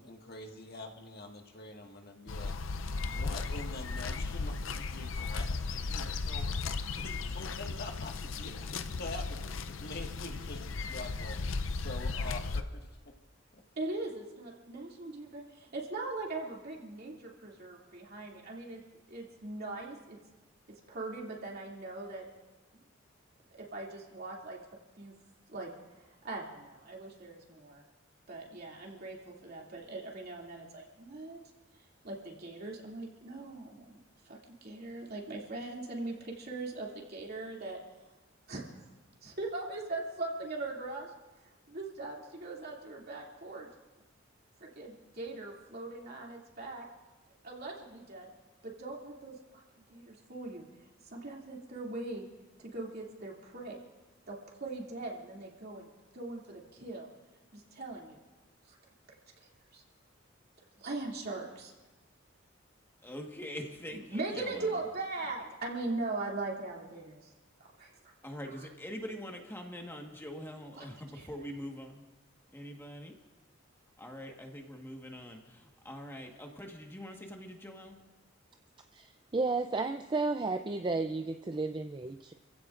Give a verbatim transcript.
something crazy happening on the train, I'm gonna be like, what in the next so hard. It is. It's not National Geographic. It's not like I have a big nature preserve behind me. I mean, it's it's nice. It's it's pretty, but then I know that if I just walk like a few, like I don't know. I wish there was more. But yeah, I'm grateful for that. But every now and then it's like, what? Like the gators? I'm like, no, fucking gator. Like my friend sending me pictures of the gator that she always has something in her garage. This time she goes out to her back porch. Freaking gator floating on its back. Allegedly dead. But don't let those fucking gators fool you. Sometimes that's their way to go get their prey. They'll play dead and then they go and go in for the kill. I'm just telling you. Fucking bitch gators. They're land sharks. Okay, thank you. Make it into a bag! I mean, no, I like alligators. All right, does anybody want to comment on Joel uh, before we move on? Anybody? All right, I think we're moving on. All right, oh, Crunchy, did you want to say something to Joel? Yes, I'm so happy that you get to live in nature.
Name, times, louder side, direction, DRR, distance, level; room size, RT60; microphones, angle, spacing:
voice 1, 0.0-12.6 13.5-13.6, left 2 dB, 55° left, 2 dB, 1.8 m, -45 dB
sound 1, 2.3-12.6, left 4 dB, 75° left, 0.6 m, -36 dB
voice 2, 13.8-18.8 19.1-20.2 20.9-22.2 22.7-22.8 23.5-24.6 25.0-25.1 25.5-27.8 28.3-31.4 31.7-34.0 34.2-37.8 38.5-38.8 39.2-41.1 41.4-43.7 44.6-46.9 47.4-48.3 48.6-50.6 51.0-52.3 52.6-53.8 54.3-57.1 57.5-58.2 58.7-58.8 59.4-59.8 60.8-61.7 63.9-67.3 67.6-68.1 68.6-68.7 70.8-70.9 71.1-71.3, right 2 dB, 55° right, -2 dB, 2.7 m, -40 dB
voice 3, 63.0-64.8 68.2-72.0 72.5-73.1 74.0-78.0, equal, 10° left, 2 dB, 1.5 m, -44 dB
voice 4, 78.9-82.3, right 3 dB, 25° right, 7 dB, 0.4 m, -33 dB
29.0 x 16.0 x 2.5 m, 1.1 s
head